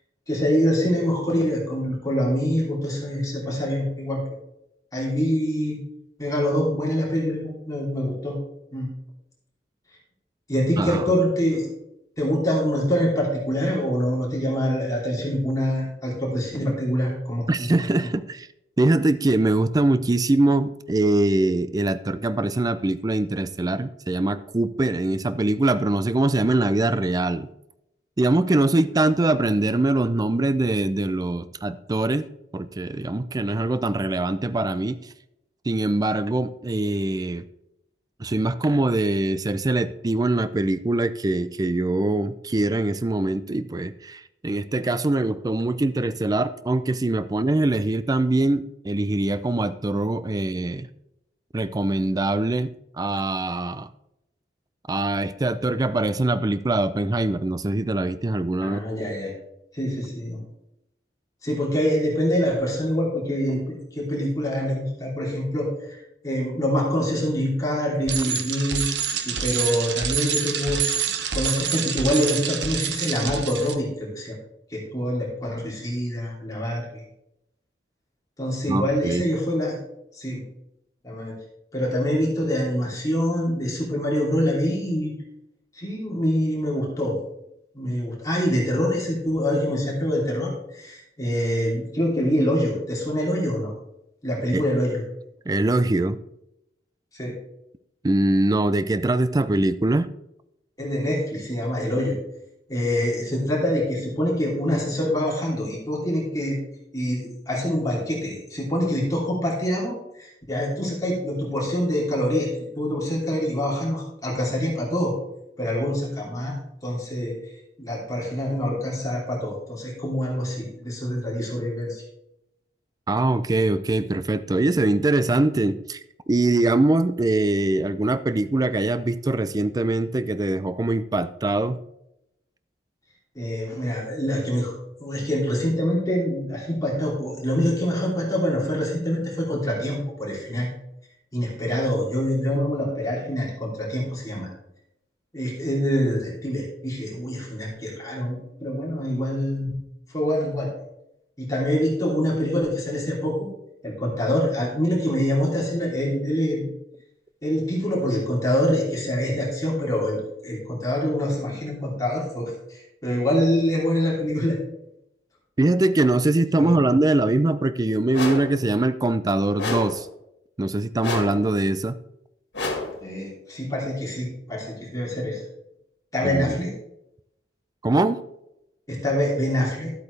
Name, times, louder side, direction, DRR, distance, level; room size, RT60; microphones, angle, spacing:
voice 1, 0.3-4.2 4.9-5.8 6.2-8.4 8.7-8.9 10.5-11.7 12.2-17.8 58.6-59.3 59.7-60.4 61.4-65.7 66.2-68.9 69.2-70.8 71.3-74.4 74.7-77.0 78.4-79.7 80.1-80.4 81.0-81.3 81.7-85.1 85.7-87.2 87.7-93.7 94.2-95.0 97.1-97.3 100.8-102.2 102.7-106.6 106.9-115.1 115.6-116.6 116.8-117.4 117.8-122.0 133.3-134.7 135.0-140.7 141.3-144.5 145.3-149.8 150.1-150.7 151.4-153.5 153.8-156.7 157.4-164.6 166.6-166.7 173.0-175.4 176.1-176.7 178.9-179.9, equal, 20° left, -4 dB, 3.0 m, -25 dB
voice 2, 17.5-18.5 18.8-27.5 28.2-32.2 32.5-35.0 35.7-37.4 38.2-50.9 51.5-53.9 54.9-58.8 78.7-79.3 94.5-94.6 95.5-96.2 98.0-100.1 123.1-126.0 126.3-131.8 165.6-170.1 170.6-172.0 176.2-176.6 177.8-178.2, right 2 dB, 20° right, 14 dB, 0.4 m, -23 dB
Bicycle, 68.1-73.7, right 7 dB, 85° right, 0.9 m, -27 dB
sound 1, 168.1-168.6 169.6-170.1 171.0-171.5 172.5-173.0, left 2 dB, 85° left, 1.8 m, -28 dB
13.0 x 8.2 x 3.3 m, 0.83 s
head